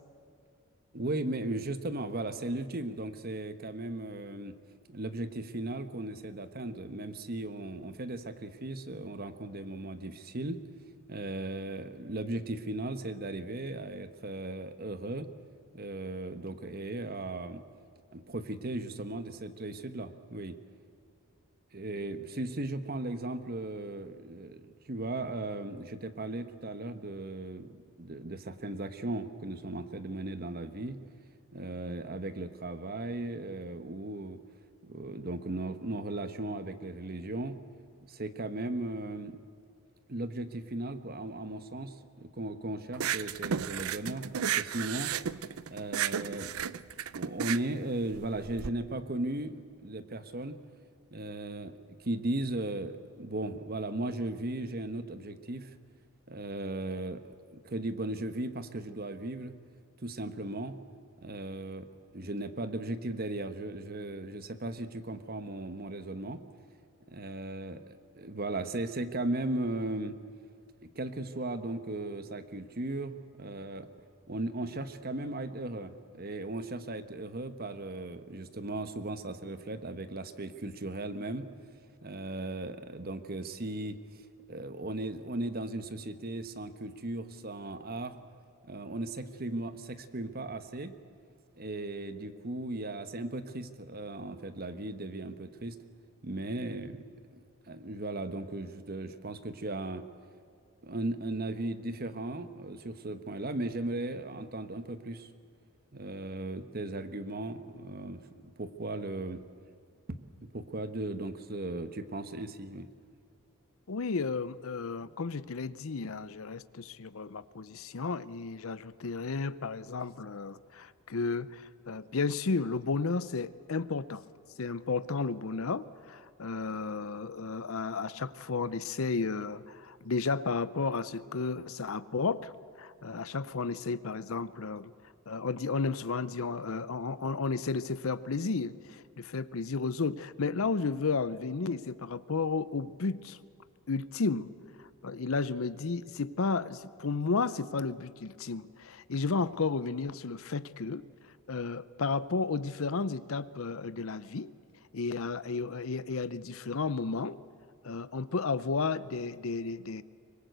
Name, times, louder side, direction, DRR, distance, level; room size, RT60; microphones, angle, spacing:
voice 1, 0.9-4.5 4.9-10.6 11.1-15.3 15.7-17.6 18.1-20.6 21.7-31.0 31.5-34.4 34.8-37.6 38.1-39.4 40.1-45.1 45.7-46.6 47.2-50.6 51.1-51.7 52.0-55.8 56.3-59.5 60.0-60.8 61.2-61.9 62.1-66.4 67.1-70.2 70.8-73.9 74.3-81.5 82.0-84.0 84.5-88.2 88.6-90.9 91.6-95.8 96.2-97.4 97.7-100.1 100.8-105.3 105.9-109.4 110.5-112.9, right 2 dB, 45° right, 11 dB, 1.2 m, -37 dB
sound 1, 42.9-48.7, right 8 dB, 80° right, 0.6 m, -33 dB
voice 2, 113.9-124.2 124.6-132.5 132.8-134.9 135.3-143.4 143.9-144.5 144.8-151.1 151.5-154.5 154.9-157.4 157.8-160.0, left 4 dB, 75° left, 16 dB, 0.7 m, -33 dB
24.5 x 20.5 x 8.1 m, 2.4 s
head